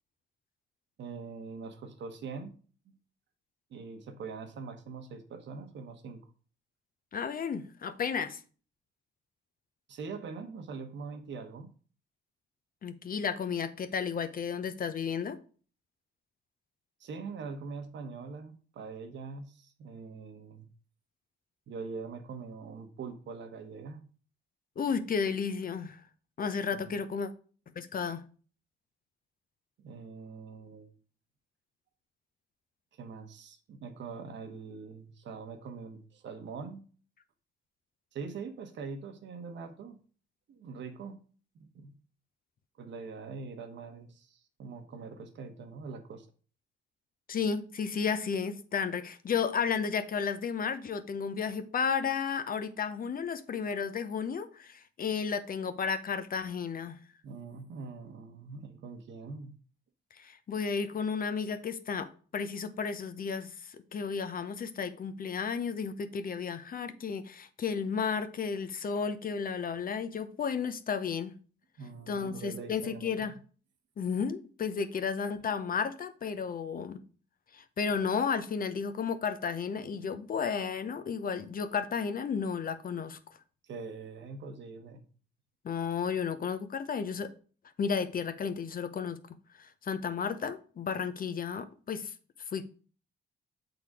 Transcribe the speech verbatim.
Eh, nos costó cien y se podían hasta máximo seis personas, fuimos cinco. Ah, bien, apenas. Sí, apenas nos salió como veinte y algo. Aquí la comida, ¿qué tal? Igual que donde estás viviendo. Sí, en general comida española, paellas. eh, yo ayer me comí un pulpo a la gallega. Uy, qué delicia. Hace rato quiero mm, comer pescado. eh, ¿Qué más? Me co- el sábado me comí un salmón. Sí, sí, pescadito, sí, venden harto. Rico. Pues la idea de ir al mar es como comer pescadito, ¿no? A la costa. Sí, sí, sí, así es, tan re- Yo, hablando ya que hablas de mar, yo tengo un viaje para ahorita junio, los primeros de junio, eh, lo tengo para Cartagena. Ujú. ¿Y con quién? Voy a ir con una amiga que está preciso para esos días que viajamos, está de cumpleaños, dijo que quería viajar, que, que el mar, que el sol, que bla, bla, bla, y yo, bueno, está bien. Mm, y Entonces elegiste pensé que muy bien. era, ujú, pensé que era Santa Marta, pero, pero no, al final dijo como Cartagena, y yo, bueno, igual yo Cartagena no la conozco. Qué imposible. No, yo no conozco Cartagena. Yo so- Mira, de Tierra Caliente yo solo conozco Santa Marta, Barranquilla, pues fui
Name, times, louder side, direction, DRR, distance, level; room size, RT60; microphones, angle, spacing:
voice 1, 1.0-2.6 2.9-3.0 3.7-6.2 9.9-11.7 17.0-20.7 21.7-24.0 26.5-26.9 29.8-30.9 32.9-36.9 38.1-40.0 40.5-41.2 41.5-41.9 42.8-46.3 57.2-59.5 71.8-73.3 83.6-85.0, right 4 dB, 65° right, 7 dB, 1.2 m, -43 dB
voice 2, 7.1-8.4 12.8-15.4 24.8-26.0 26.4-27.3 27.8-28.2 47.3-57.0 60.2-62.1 62.3-71.3 72.1-73.3 74.0-77.0 77.5-83.2 85.6-87.3 87.8-89.2 89.6-92.1 92.5-92.7, left 6 dB, 45° left, 11 dB, 0.8 m, -33 dB
6.8 x 4.0 x 4.7 m, 0.40 s
cardioid pair, 90°, 20 cm